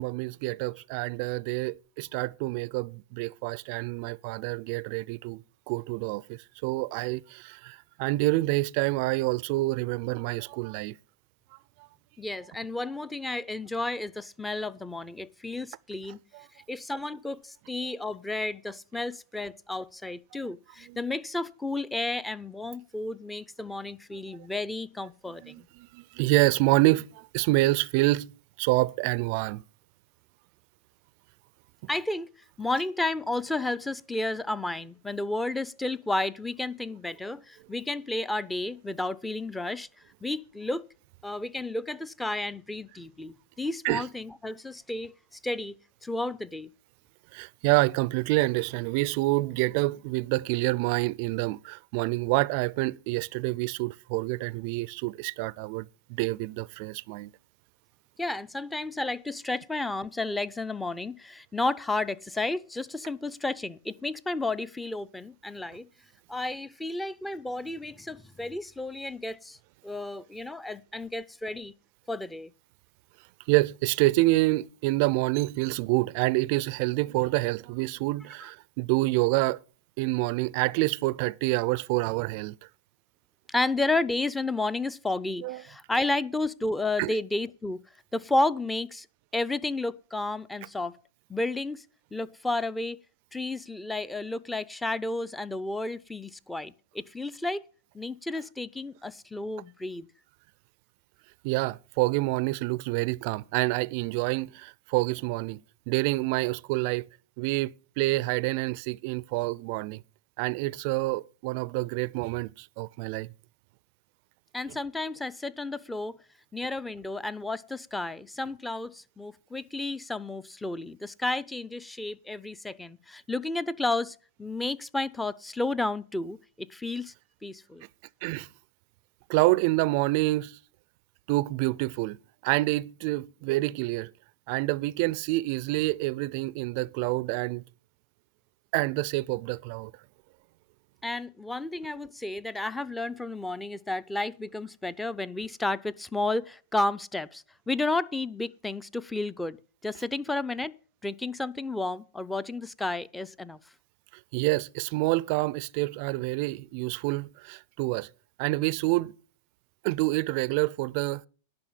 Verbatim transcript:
Mummies get up and uh, they start to make a breakfast, and my father get ready to go to the office. So I and during this time I also remember my school life. Yes, and one more thing I enjoy is the smell of the morning. It feels clean. If someone cooks tea or bread, the smell spreads outside too. The mix of cool air and warm food makes the morning feel very comforting. Yes, morning smells feels soft and warm. I think morning time also helps us clear our mind. When the world is still quiet, we can think better. We can play our day without feeling rushed. We look uh, we can look at the sky and breathe deeply. These small things helps us stay steady throughout the day. Yeah, I completely understand. We should get up with the clear mind in the morning. What happened yesterday, we should forget and we should start our day with the fresh mind. Yeah, and sometimes I like to stretch my arms and legs in the morning. Not hard exercise, just a simple stretching. It makes my body feel open and light. I feel like my body wakes up very slowly and gets, uh, you know, and, and gets ready for the day. Yes, stretching in, in the morning feels good and it is healthy for the health. We should do yoga in morning at least for thirty hours for our health. And there are days when the morning is foggy. I like those do- uh, day- days too. The fog makes everything look calm and soft. Buildings look far away, trees like uh, look like shadows, and the world feels quiet. It feels like nature is taking a slow breathe. Yeah, foggy mornings looks very calm and I enjoying foggy morning. During my school life, we play hide and seek in fog morning and it's uh, one of the great moments of my life. And sometimes I sit on the floor near a window and watch the sky. Some clouds move quickly, some move slowly. The sky changes shape every second. Looking at the clouds makes my thoughts slow down too. It feels peaceful. Cloud in the mornings look beautiful and it uh, very clear and we can see easily everything in the cloud and and the shape of the cloud. And one thing I would say that I have learned from the morning is that life becomes better when we start with small, calm steps. We do not need big things to feel good. Just sitting for a minute, drinking something warm, or watching the sky is enough. Yes, small calm steps are very useful to us and we should do it regular for the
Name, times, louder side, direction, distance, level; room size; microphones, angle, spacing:
voice 1, 0.0-5.4 5.7-11.0 16.3-16.4 20.9-21.0 25.4-28.3 28.6-29.6 43.8-44.0 47.3-57.3 73.5-79.6 80.0-82.6 85.4-85.6 87.0-87.1 101.4-107.1 107.4-110.0 110.4-113.3 128.2-128.5 129.3-130.6 131.3-134.1 134.5-137.6 138.7-139.9 154.3-158.1 158.4-159.1 159.8-161.2, right 21 dB, 50° right, 0.4 m, -27 dB
voice 2, 12.2-16.2 16.7-25.7 31.9-32.3 32.6-39.9 40.2-40.8 41.2-46.7 58.2-65.9 66.3-69.6 69.8-71.7 72.1-72.5 83.5-87.8 88.1-89.1 89.3-90.9 91.3-91.8 92.1-93.0 93.3-97.6 97.9-100.1 114.5-116.2 116.5-127.1 127.4-127.8 141.0-149.6 149.8-150.8 151.0-153.6, left 2 dB, 5° left, 0.5 m, -32 dB
10.5 x 5.7 x 8.3 m
hypercardioid pair, 115°, 0 cm